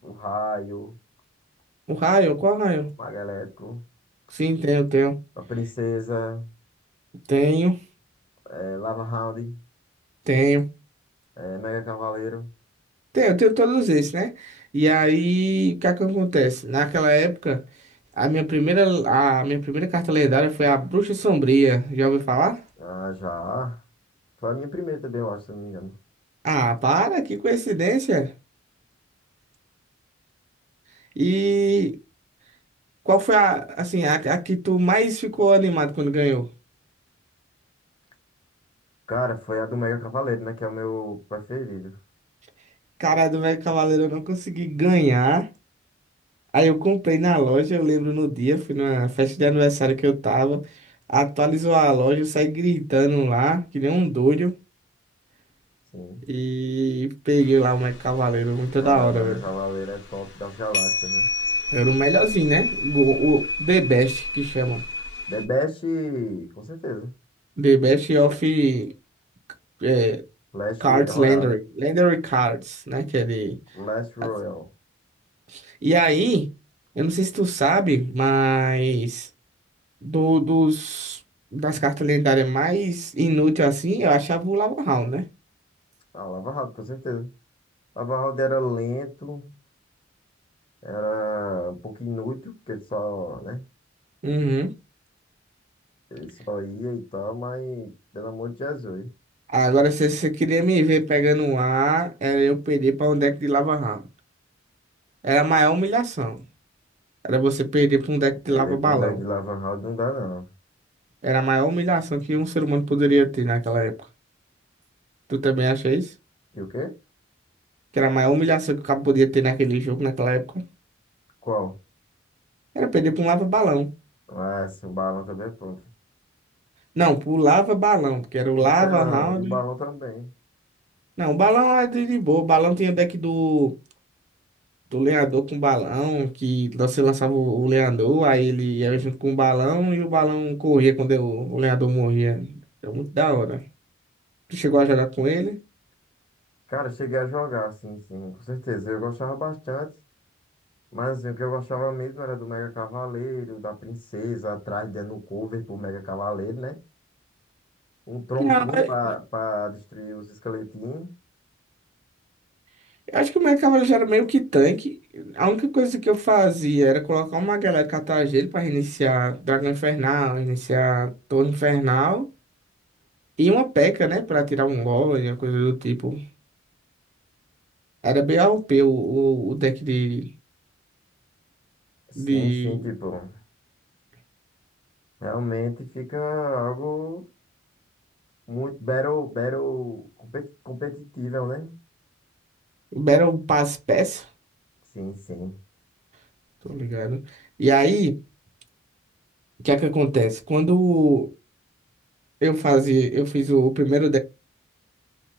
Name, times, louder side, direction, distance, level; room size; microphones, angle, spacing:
voice 1, 0.0-0.9 3.0-3.8 5.5-6.5 8.5-9.6 11.4-12.5 22.8-23.8 24.4-25.9 39.1-41.9 55.9-56.2 58.8-61.3 65.3-67.1 70.5-71.6 73.7-74.7 86.1-87.3 88.0-89.5 90.8-93.6 96.1-99.1 108.5-110.4 116.5-116.9 121.4-121.7 124.3-125.8 128.5-130.3 138.8-139.1 146.7-149.9 150.9-156.8 158.1-161.1 182.3-183.4 185.2-187.3 188.5-191.7 194.9-195.5, left 1 dB, 30° left, 0.6 m, -29 dB
voice 2, 1.9-2.9 4.3-5.2 7.3-7.8 10.3-10.7 13.1-17.6 18.2-22.6 26.4-28.3 31.2-32.0 33.1-36.5 43.0-45.5 46.5-50.6 51.1-54.5 56.3-59.4 61.7-64.8 67.6-68.9 69.8-70.2 70.8-73.6 75.5-76.5 77.0-79.3 80.0-81.2 81.5-85.2 94.2-94.7 99.5-104.0 105.2-106.4 107.2-109.2 111.2-114.0 115.3-116.1 117.9-120.4 122.7-123.9 127.0-129.6 131.2-133.7 134.9-142.5 142.8-143.6 144.5-145.6 158.4-158.9 163.1-172.3 173.4-176.2 178.0-180.3 182.2-182.9 192.9-194.3 196.6-197.2 197.6-198.2 199.6-201.3 202.4-204.2, right 2 dB, 35° right, 0.4 m, -20 dB
sound 1, 57.4-58.3 58.5-59.0 59.2-59.4 60.1-60.4 60.7-65.5, left 3 dB, 65° left, 0.8 m, -27 dB
2.7 x 2.0 x 2.8 m
head